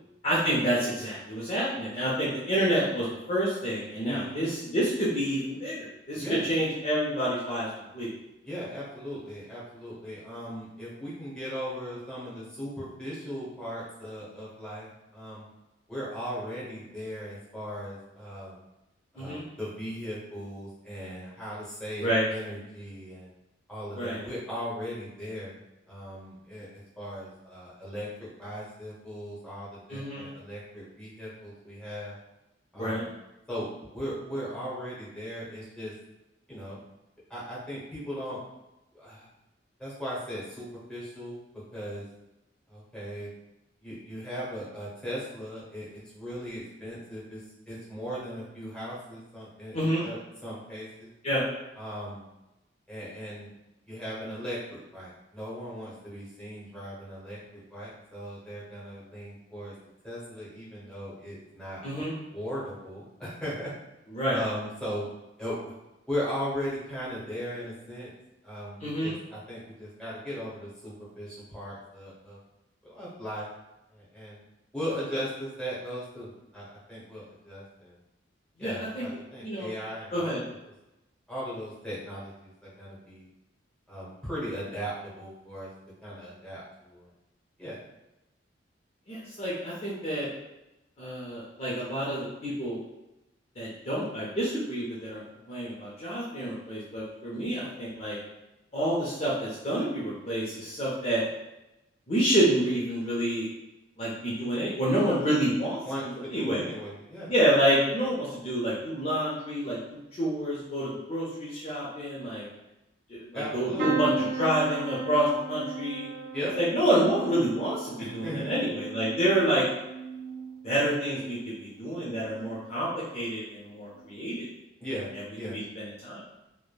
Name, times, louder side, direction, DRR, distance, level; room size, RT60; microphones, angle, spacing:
voice 1, 0.2-8.1 19.2-19.4 22.0-22.2 24.0-24.2 29.9-30.2 32.8-33.0 49.7-50.0 51.2-51.4 61.8-62.1 64.2-64.4 68.8-69.2 78.6-79.1 79.4-79.7 80.1-80.4 89.1-90.3 91.0-92.8 93.6-95.2 95.5-98.2 98.7-101.2 102.1-103.5 104.0-105.8 106.3-106.6 107.3-112.4 113.1-116.1 116.6-119.7 120.6-124.5 125.4-126.2, equal, 35° left, -7 dB, 0.5 m, -28 dB
voice 2, 4.0-4.6 6.1-6.4 8.4-14.9 15.1-15.5 15.9-18.6 19.1-23.3 23.7-25.5 25.9-26.7 27.0-32.2 32.7-33.1 33.5-35.9 36.5-36.8 37.3-38.4 38.9-39.3 39.8-41.4 41.7-42.1 42.7-43.3 43.8-51.1 51.7-52.2 52.9-53.5 53.9-59.7 60.0-62.0 62.3-63.7 64.3-65.0 65.4-65.7 66.1-68.1 68.4-72.4 72.8-73.5 73.9-74.4 74.7-78.0 78.6-80.4 81.3-83.3 83.9-85.7 86.0-87.1 87.6-87.8 105.8-107.3 113.3-113.9 116.3-116.5 118.0-118.6 124.8-125.1 125.4-125.6, equal, 5° left, -9 dB, 0.8 m, -38 dB
sound 1, 113.8-121.6 122.1-122.6 123.9-124.1 124.3-124.4, right 5 dB, 60° right, 0.3 m, -37 dB
3.1 x 2.1 x 2.2 m, 0.95 s
head